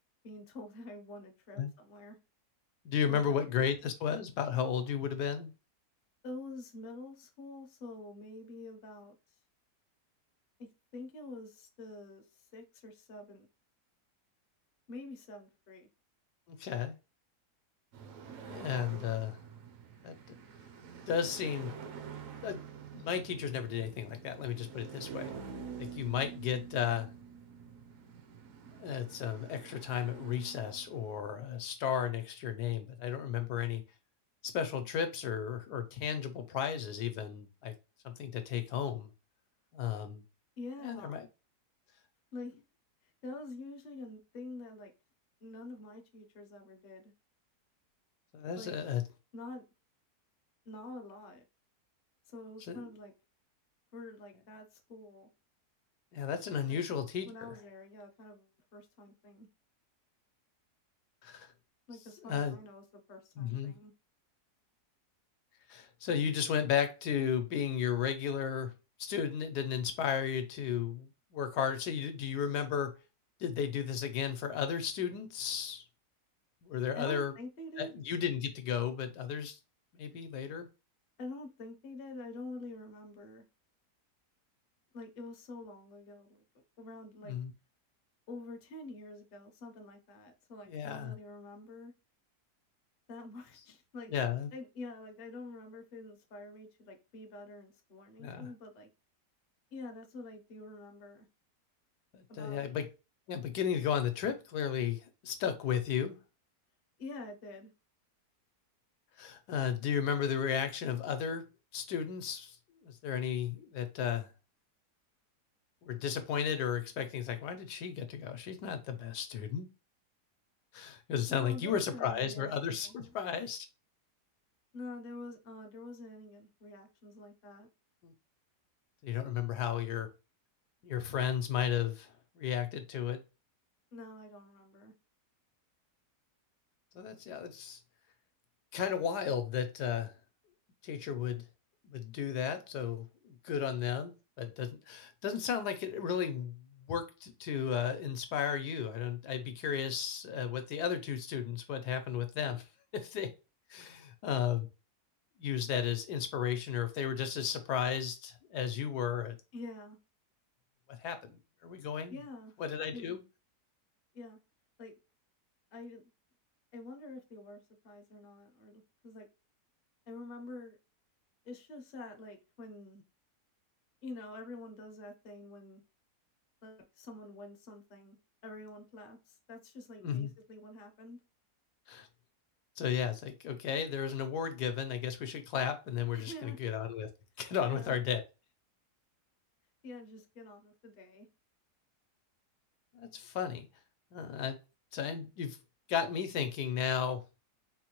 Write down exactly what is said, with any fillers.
Being told that I won a trip Mm. somewhere. Do you remember what grade this was? About how old you would have been? It was middle school, so maybe about I think it was the sixth or seventh maybe seventh grade. Okay. And, uh, that d does seem uh, my teachers never did anything like that, let me just put it this way. Like, you might get, uh uh, some extra time at recess or a star next to your name, but I don't remember any special trips or or tangible prizes, even, like, something to take home. Um, yeah, there Yeah. might Like, that was usually a thing that, like, none of my teachers ever did. So that's Like, a a not not a lot. So it was so kind of like for, like, that school yeah, that's an like, unusual when I was teacher. there, yeah, kind of a first time thing. Like, as S far as uh I know, it's the first time Mhm. thing. So you just went back to being your regular student, it didn't inspire you to work harder, so you do you remember, did they do this again for other students? Were there I don't other think they did. that you didn't get to go, but others maybe later? I don't think they did, I don't really remember. Like, it was so long ago, like, a around, like, Mhm. over ten years ago, something like that, so, like, I don't Yeah. really remember that much. Like, Yeah. I yeah, like, I don't remember if it inspired me to, like, be better in school or Yeah. anything, but, like, yeah, that's what I do remember But, uh, about yeah, it. but yeah, but getting to go on the trip clearly stuck with you. Yeah, it did. Uh, do you remember the reaction of other students? Was there any that, uh were disappointed or expecting, it's like, "Why did she get to go? She's not the best student." Does it sound No, like you there were wasn't any surprised? Were others reaction. surprised? No, there was, uh, there wasn't any, uh, reactions like that. Mm. So you don't remember how your your friends might have reacted to it? No, I don't remember. So that's yeah, that's kinda wild that, uh, teacher would would do that, so good on them, but doesn't doesn't sound like it really worked to, uh, inspire you. I don't I'd be curious, uh, what the other two students, what happened with them if they, um, used that as inspiration or if they were just as surprised as you were at Yeah. "What happened? Where are we going? Yeah. What did I Like do?" yeah. Like, I I wonder if they were surprised or not, or because like, I remember it's just that, like, when, you know, everyone does that thing when, like, someone wins something, everyone claps. That's just, like, Mhm. basically what happened. So, yeah, it's like, "Okay, there's an award given, I guess we should clap, and then we're just gonna Yeah. get on with get on with Yeah. our day." Yeah, just get on with the day. That's funny. Uh, I so I you've got me thinking now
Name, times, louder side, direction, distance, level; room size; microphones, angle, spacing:
voice 1, 0.2-2.2 3.1-3.7 6.2-9.1 10.6-13.5 14.9-15.9 40.6-41.1 42.3-42.5 43.0-44.9 45.4-47.1 48.5-48.8 49.3-49.6 50.7-51.4 52.3-53.1 53.9-55.3 56.7-56.8 57.3-59.5 61.9-63.9 76.9-77.9 81.2-83.5 84.9-86.4 86.8-87.4 88.3-91.9 93.1-94.1 94.5-98.9 99.7-101.3 102.3-102.7 107.0-107.7 121.3-123.1 124.7-127.7 133.9-134.9 159.5-160.0 162.1-162.5 162.9-163.2 164.1-164.4 164.8-164.9 165.7-166.1 166.7-169.3 170.1-170.8 171.4-173.0 174.0-175.8 176.6-178.2 178.4-181.2 186.1-186.6 187.6-187.9 189.8-191.3, left 2 dB, 50° left, 0.7 m, -47 dB
voice 2, 2.8-5.5 16.5-17.0 18.5-19.4 20.0-20.4 21.1-21.7 22.4-22.6 22.9-25.4 25.8-27.1 28.8-33.8 34.4-37.7 38.0-39.1 39.7-40.2 40.8-41.3 48.3-49.0 52.7-52.9 56.1-57.5 61.2-61.5 62.2-62.6 63.4-63.8 65.7-68.7 69.0-72.9 73.4-75.9 76.6-77.3 77.8-79.6 79.9-80.7 87.2-87.5 90.7-91.1 94.1-94.5 98.2-98.5 102.1-102.9 103.3-106.2 109.2-111.5 111.7-114.3 115.8-119.7 120.7-123.7 128.0-128.1 129.0-130.1 130.8-133.2 136.9-137.8 138.7-140.1 140.8-141.4 141.8-152.6 152.9-153.3 153.7-154.7 155.4-159.4 160.9-162.2 162.6-163.2 180.0-180.3 181.9-182.1 182.8-187.1 187.4-188.2 192.9-193.7 194.1-194.6 194.9-195.6 195.9-197.2, left 8 dB, 80° left, 1.2 m, -34 dB
sound 1, 17.9-31.4, right 7 dB, 65° right, 0.9 m, -47 dB
4.0 x 2.1 x 2.9 m
omnidirectional pair, 1.8 m